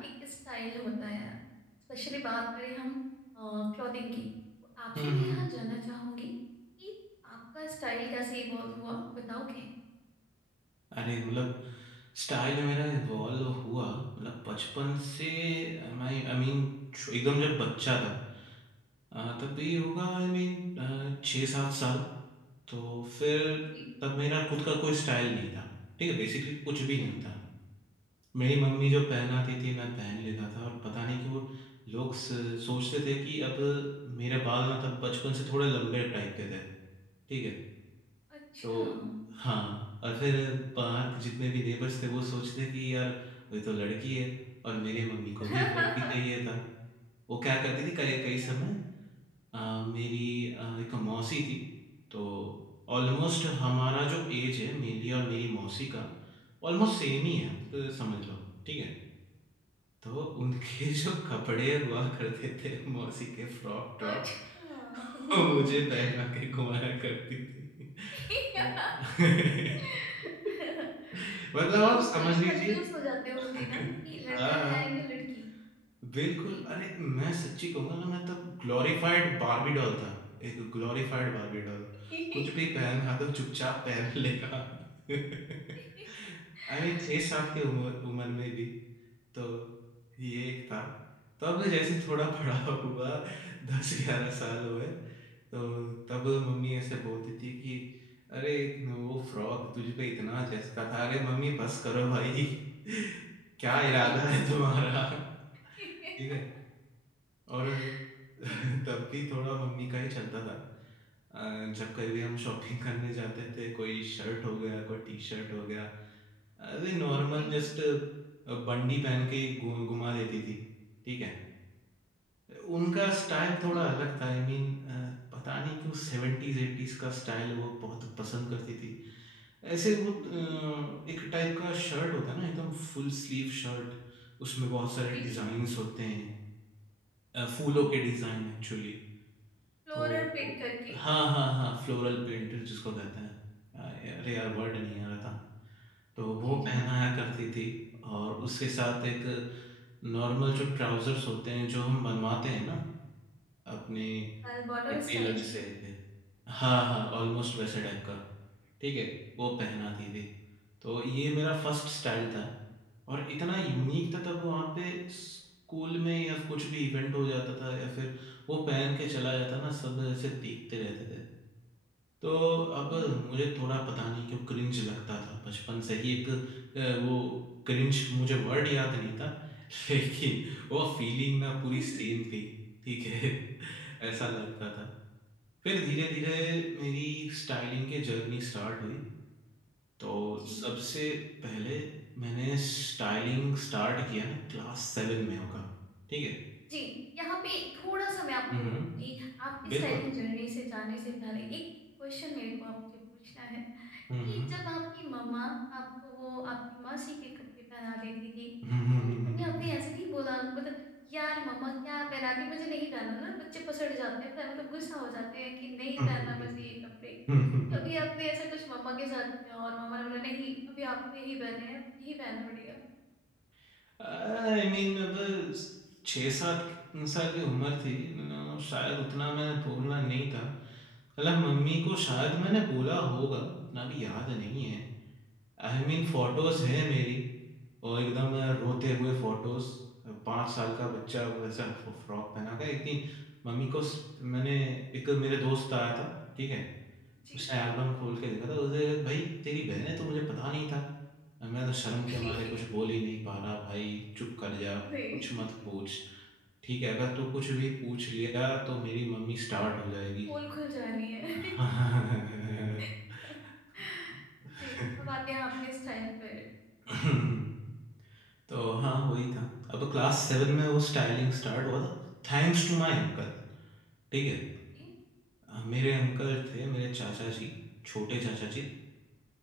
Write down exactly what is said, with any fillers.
एक स्टाइल होता है, स्पेशली बात करें हम क्लॉथिंग की, तो आपसे मैं यहाँ हुँ। जानना चाहूँगी कि आपका स्टाइल कैसे इवॉल्व हुआ, बताओगे? अरे मतलब स्टाइल मेरा इवॉल्व हुआ मतलब बचपन से मैं आई मीन एकदम जब बच्चा था अ, तब भी होगा आई मीन अ, छह सात साल। तो फिर जी। तब मेरा खुद का कोई स्टाइल नहीं था। ठीक है? बेसिकली कुछ भी अच्छा। नहीं था। मेरी मम्मी जो पहनाती थी मैं पहन लेता था और पता नहीं क्यों लोग स सोचते थे कि अब मेरे बाल ना तब बचपन से थोड़े लंबे टाइप के थे। ठीक है? अच्छा। तो हाँ, और फिर बाहर के जितने भी नेबर्स थे वो सोचते कि यार ये तो लड़की है और मेरी मम्मी को भी एक लड़की चाहिए था। वो क्या करती थी कई कई समय अ, मेरी अ, एक मौसी थी, तो ऑलमोस्ट हमारा जो ऐज है मेरी और मेरी मौसी का ऑलमोस्ट सेम ही है, आप तो समझ लो, ठीक है? तो उनके जो कपड़े हुआ करते थे मौसी के फ्रॉक-ट्रॉक अच्छा। वो मुझे पहना के घुमाया करती थी। तो मतलब आप मतलब समझ लीजिए कंफ्यूज हो जाते होंगे ना कि लड़का है हाँ, या लड़की? बिल्कुल। जी। अरे! मैं सच्ची कहूँगा ना मैं तब ग्लोरीफाइड बार्बी डॉल था। एक ग्लोरीफाइड बार्बी डॉल। कुछ भी पहना दो चुपचाप पहन लेगा। आई मीन छह सात की उम्र उम्र में भी। तो ये एक था। तब जैसे थोड़ा बड़ा हुआ दस ग्यारह साल हुए, तो तब मम्मी ऐसे बोलती थी कि अरे वो फ्रॉक तुझ पे इतना जचता था। अरे मम्मी बस करो भाई, क्या इरादा है तुम्हारा? ठीक है? और जी। तब भी थोड़ा मम्मी का ही चलता था। अ, जब कभी भी हम शॉपिंग करने जाते थे, कोई शर्ट हो गया, कोई टी-शर्ट हो गया, अरे नॉर्मल जी। जस्ट अ, बंडी पहन के ही घु घुमा देती थी। ठीक है? उनका स्टाइल थोड़ा अलग था आई मीन अ, पता नहीं क्यों सेवेंटीज़ एटीज़ का स्टाइल वो बहुत पसंद करती थी। ऐसे वो अ, एक टाइप का शर्ट होता है ना एकदम फुल स्लीव शर्ट, उसमें बहुत सारे जी। जी। डिज़ाइन्स होते हैं। अ, फूलों के डिज़ाइन एक्चुअली। फ्लोरल तो प्रिंट करके। हाँ, हाँ, हाँ, फ्लोरल प्रिंट जिसको कहते हैं। अ, अरे यार वर्ड नहीं आ रहा था। तो वो जी। जी। पहनाया करती थी और उसके साथ एक नॉर्मल जो ट्राउज़र्स होते हैं जो हम बनवाते हैं ना अपने बेल बॉटम टेलर स्टाइल। से। हाँ, हाँ, ऑलमोस्ट वैसे टाइप का, ठीक है? वो पहनाती थी। तो ये मेरा फर्स्ट स्टाइल था और इतना यूनिक था तब वहाँ पे स्कूल में या कुछ भी इवेंट हो जाता था या फिर वो पहन के चला जाता ना, सब ऐसे देखते रहते थे। तो अब जी। मुझे थोड़ा पता नहीं क्यों क्रिंज लगता था बचपन से ही एक अ, वो क्रिंज मुझे वर्ड याद नहीं था लेकिन वो फीलिंग ना पूरी सेम थी, ठीक है? ऐसा लगता था। फिर धीरे-धीरे मेरी स्टाइलिंग की जर्नी स्टार्ट हुई। तो जी। सबसे पहले मैंने स्टाइलिंग स्टार्ट किया ना क्लास सेवन में होगा, ठीक है? जी, यहाँ पे थोड़ा-सा मैं हुँ, आपको हुँ। रोकूँगी। आपकी बिल्कुल। स्टाइलिंग जर्नी से जाने से पहले एक क्वेश्चन मेरे को आपसे पूछना है हुँ, कि हुँ। जब आपकी मम्मा आपको वो आपकी मौसी के कपड़े पहना देती थी, हुँ, हुँ, तो हुँ, कभी हुँ। आपने ऐसे नहीं बोला मतलब यार मम्मा क्या पहना दी मुझे नहीं पहनना ना, बच्चे पसड़ जाते हैं प मतलब गुस्सा हो जाते हैं कि नहीं पहनना मुझे ये कपड़े। तो कभी आपने ऐसा कुछ मम्मा के साथ किया और मम्मा ने बोला नहीं अभी आपको यही पहनने हैं, यही पहनना पड़ेगा? आई मीन अब छह सात साल की उम्र थी न शायद उतना मैंने बोलना नहीं था। मतलब मम्मी को शायद मैंने बोला होगा, उतना भी याद नहीं है। आई मीन फ़ोटोज़ हैं मेरी और एकदम रोते हुए फ़ोटोज़ अ, पाँच साल का बच्चा वैसा फ फ्रॉक पहना के एक दिन मम्मी को स मैंने एक मेरे दोस्त आया था, ठीक है? जी। उसने एल्बम खोल के देखा था, उसे भाई तेरी बहन है तो मुझे पता नहीं था। अ, मैं तो शर्म के मारे कुछ बोल ही नहीं पा रहा, भाई चुप कर जा, नहीं। कुछ मत पूछ। ठीक है, अगर तू कुछ भी पूछ लिया तो मेरी मम्मी स्टार्ट हो जाएगी। पोल खुल जानी है। जी, अब आते हैं आपके स्टाइल पर। तो हाँ, वही था। अब क्लास सेवन में वो स्टाइलिंग स्टार्ट हुआ था, थैंक्स टू माय अंकल, ठीक है? ओके। अ, मेरे अंकल थे, मेरे चाचा जी, छोटे चाचा जी।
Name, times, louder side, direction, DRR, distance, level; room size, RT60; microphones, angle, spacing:
voice 1, 0.0-1.3 1.9-3.0 3.3-4.3 4.8-6.3 6.8-6.9 7.2-9.7 23.7-23.8 27.0-27.2 28.5-28.8 38.3-39.2 45.4-46.2 48.2-48.5 64.0-66.2 68.1-69.0 69.7-71.4 71.7-75.4 76.4-76.6 82.1-82.5 85.7-87.1 87.4-87.5 103.7-104.4 105.8-106.4 107.6-108.0 108.4-108.6 117.4-117.5 123.7-123.8 130.2-130.4 135.1-135.4 137.7-137.9 139.9-141.0 142.9-143.0 146.4-146.8 154.4-155.5 172.8-173.0 181.7-182.1 184.1-184.3 190.4-190.6 196.7-196.9 197.1-201.6 202.0-208.5 209.0-210.7 211.0-217.1 217.7-222.8 247.2-247.4 252.1-252.6 254.7-255.5 260.3-261.6 262.8-263.4 263.7-264.2 264.6-266.4 274.7-274.9, equal, 5° left, -4 dB, 0.9 m, -39 dB
voice 2, 4.9-5.5 10.9-18.6 19.1-22.0 22.7-23.6 24.0-25.7 26.0-27.3 28.3-36.6 37.3-37.5 38.6-39.0 39.3-44.3 44.6-45.8 46.1-46.6 47.3-48.8 49.5-51.6 52.1-52.5 52.9-58.4 58.7-58.9 60.0-64.2 64.9-67.2 67.6-67.7 68.0-68.3 68.6-68.7 69.0-69.8 71.1-72.8 73.4-73.8 74.3-74.9 76.0-80.1 80.4-84.6 85.1-85.2 86.0-88.7 89.3-89.7 90.2-90.9 91.4-97.8 98.3-102.5 102.8-103.2 103.6-105.2 105.6-105.9 106.2-106.4 107.5-107.9 108.4-110.6 111.3-116.2 116.6-118.0 118.5-120.6 121.0-121.3 122.5-133.8 134.1-136.3 137.3-139.0 140.0-140.5 140.9-143.3 143.7-145.3 146.2-147.7 148.0-149.8 150.0-152.8 153.7-154.3 155.1-155.9 156.5-158.2 158.8-159.1 159.4-160.3 160.8-162.5 163.1-165.4 165.7-171.2 172.2-177.4 177.7-182.5 182.8-183.3 183.6-184.9 185.6-189.0 190.0-191.2 191.4-191.9 192.2-195.6 196.1-196.3 198.5-198.9 199.6-200.0 204.1-204.5 208.6-209.7 216.0-216.3 217.3-217.8 224.0-225.7 226.0-226.6 226.9-230.9 231.2-234.8 235.6-237.2 237.8-246.1 246.4-246.6 247.3-250.8 251.4-254.8 255.2-256.3 256.6-260.3 261.3-262.8 263.1-263.5 264.4-265.1 265.5-265.6 266.9-267.5 268.1-271.9 272.2-273.3 274.1-274.4 275.5-277.5 277.8-278.7, right 1 dB, 30° right, -4 dB, 0.5 m, -33 dB
5.2 x 2.0 x 4.0 m, 1.1 s
head